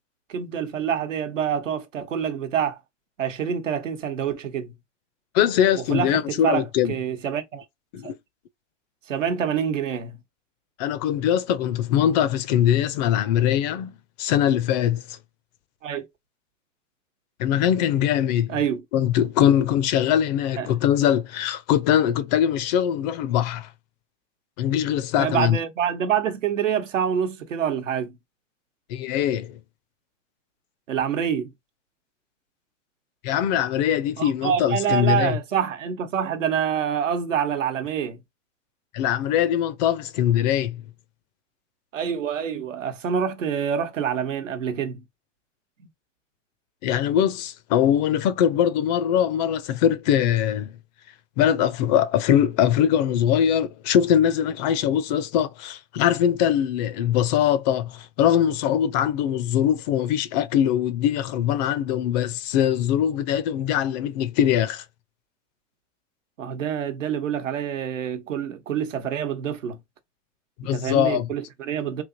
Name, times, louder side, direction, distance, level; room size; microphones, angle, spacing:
voice 1, 0.3-2.8 3.2-4.7 5.9-7.6 8.0-8.1 9.1-10.2 15.8-16.1 18.5-18.8 20.6-20.7 25.2-28.2 30.9-31.5 34.2-38.2 41.9-45.0 45.8-45.9 66.4-69.8 70.6-72.0, right 8 dB, 85° right, 1.0 m, -26 dB
voice 2, 5.3-6.9 7.9-8.1 10.8-13.9 14.2-15.2 17.4-18.6 18.9-23.7 24.6-25.6 28.9-29.6 33.2-35.4 38.9-40.8 46.8-50.7 51.4-64.8 70.6-71.3, left 10 dB, 35° left, 0.5 m, -22 dB
3.3 x 2.8 x 2.6 m
hypercardioid pair, 120°, 37 cm